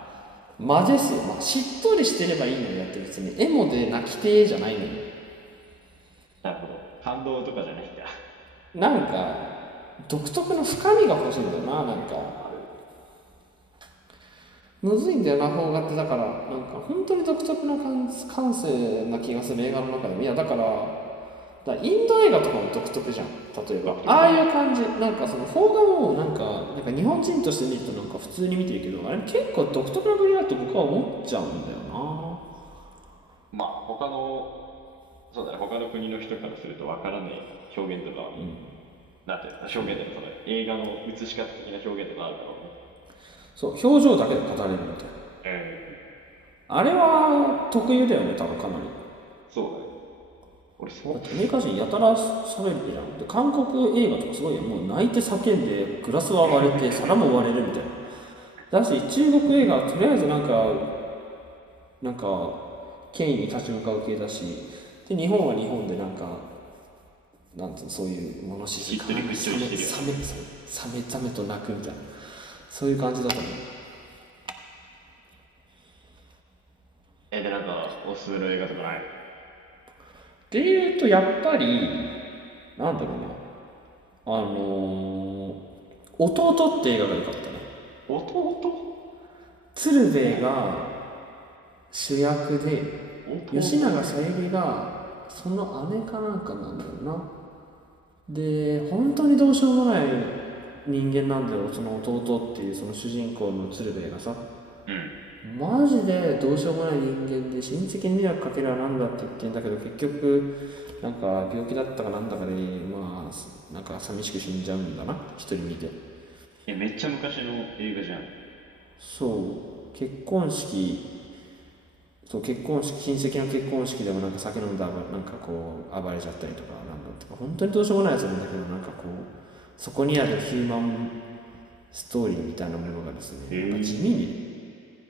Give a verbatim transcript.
間ですよ、まあ、しっとりしてればいいのにやって別にエモで泣きてーじゃないのよ。なるほど、感動とかじゃないんだ。なんか独特の深みが欲しいんだよな。なんかむずいんだよな邦画って。だからなんか本当に独特な感性な気がする映画の中でも。いやだからだからインド映画とかも独特じゃん。例えばああいう感じ、なんかその邦画もなんかなんか日本人として見るとなんか普通に見てるけど、あれ結構独特な分野だと僕は思っちゃうんだよな。まあ他のそうだね、他の国の人からするとわからない表現とか、うん、なんていうか表現とかその映画の映し方的な表現とかあるからね。そう、表情だけで語れるみたいな、えー、あれは特有だよね多分かなり。そうだね。俺そうだってアメリカ人やたら喋るじゃん。で韓国映画とかすごいよ、もう泣いて叫んでグラスは割れて皿も割れるみたいな。だし中国映画はとりあえずなんかなんか権威に立ち向かう系だし、で日本は日本でなんかなんていうの、そういう物静かに冷め冷め冷め冷めと泣くみたいな、そういう感じだと思う。え、でなんかおすすめの映画とかない？っていうとやっぱりなんだろうな、あのー、弟って映画が良かったね。弟？鶴瓶が主役で吉永小百合がその姉かなんかなんだろうな。で本当にどうしようもない人間なんだよその弟っていうその主人公の鶴瓶がさ、うん、マジでどうしようもない人間で親戚に迷惑かけらなんだって言ってんだけど、結局なんか病気だったかなんだかでまあなんか寂しく死んじゃうんだな一人見て。え、めっちゃ昔の映画じゃん。そう、結婚式そう結婚式親戚の結婚式でもなんか酒飲んだなんかこう暴れちゃったりとかなんだとか本当にどうしようもないやつなんだけど、なんかこうそこにあるヒューマンストーリーみたいなものがですね、なんか地味に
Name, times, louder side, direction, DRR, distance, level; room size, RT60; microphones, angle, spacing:
voice 1, 0.6-5.0 8.7-9.4 10.0-12.3 14.8-20.9 21.7-32.4 38.3-38.6 39.8-39.9 43.2-45.1 46.7-48.9 51.3-58.3 58.7-60.9 62.0-62.6 63.1-64.8 65.1-66.4 67.5-73.6 80.5-82.1 82.8-83.4 84.3-85.6 86.2-87.6 89.8-90.8 91.9-93.0 93.5-94.9 95.3-97.2 98.3-100.3 100.9-104.4 105.4-113.4 113.7-115.2 115.5-115.9 119.0-119.6 119.9-121.0 122.3-129.3 129.8-131.1 131.9-133.6 133.8-134.3, right 2 dB, 15° right, 3 dB, 0.9 m, -24 dB
voice 2, 6.4-8.2 11.9-12.7 23.9-24.4 33.5-34.5 35.3-38.3 39.3-42.7 45.4-46.0 49.5-49.9 50.8-51.5 51.8-51.9 56.4-57.1 68.7-70.2 77.3-79.0 88.1-88.8 90.2-90.4 93.3-94.2 104.9-105.1 116.7-118.2 132.8-132.9 133.5-134.1, right 5 dB, 75° right, 3 dB, 0.9 m, -31 dB
15.5 x 15.0 x 2.3 m, 2.6 s
cardioid pair, 90°, 30 cm